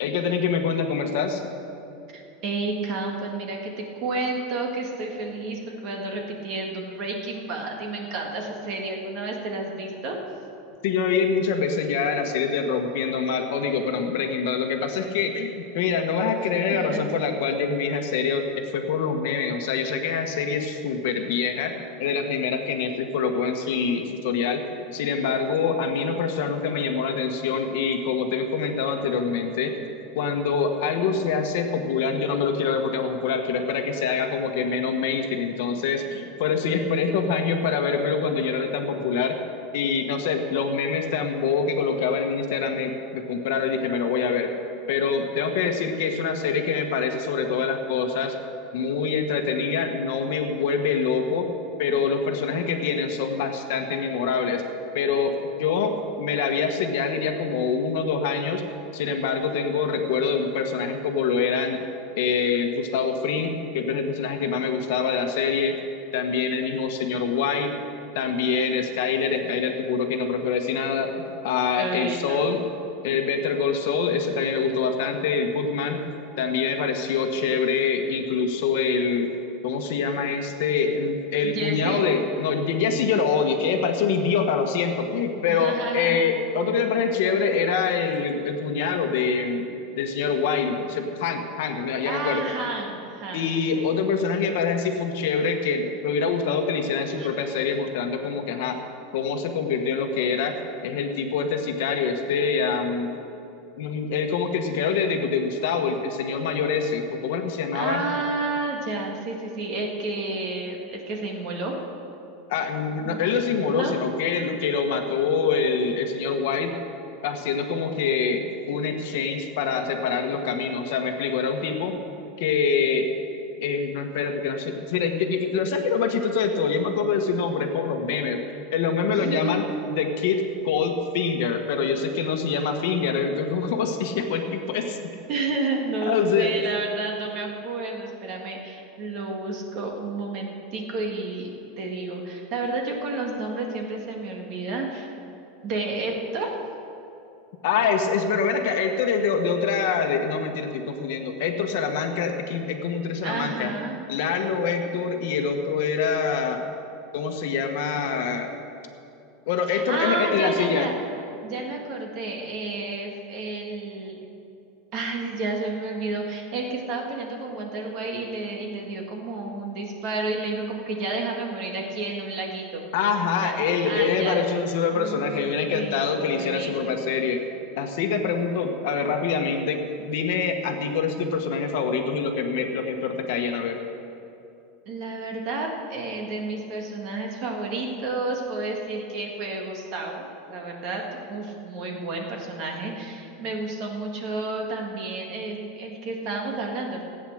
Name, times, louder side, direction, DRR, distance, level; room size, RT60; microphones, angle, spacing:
voice 1, 0.0-1.4 10.8-21.7 22.0-24.6 24.9-29.7 30.1-39.4 39.7-44.5 44.9-48.3 48.7-51.5 51.8-54.6 54.9-58.6 58.9-61.8 62.2-65.8 66.1-67.7 68.1-72.6 73.0-76.0 76.4-79.3 79.6-89.7 90.0-92.4 93.3-98.8 99.1-100.6 100.8-103.1 103.8-108.0 112.5-116.7 117.2-122.0 122.4-123.1 123.6-128.4 128.7-129.6 129.9-135.2 136.1-136.5 147.6-153.7 154.1-156.6 157.1-158.5 159.5-160.9 172.9-177.4 177.7-183.8, left 6 dB, 60° left, 5 dB, 1.2 m, -25 dB
voice 2, 2.1-10.2 16.4-17.1 71.8-72.5 81.4-82.0 85.5-86.2 92.0-93.5 93.7-94.0 97.2-97.3 107.7-111.7 113.0-113.2 113.7-113.9 129.1-129.6 135.3-141.5 141.8-145.1 145.6-146.6 153.2-154.0 159.7-161.2 161.4-164.2 164.9-172.8 173.4-173.5 173.8-174.4 174.9-177.1 178.2-178.4 184.9-197.0, right 3 dB, 35° right, 1 dB, 1.7 m, -31 dB
15.0 x 9.0 x 6.5 m, 2.7 s
supercardioid pair, 175°, 0 cm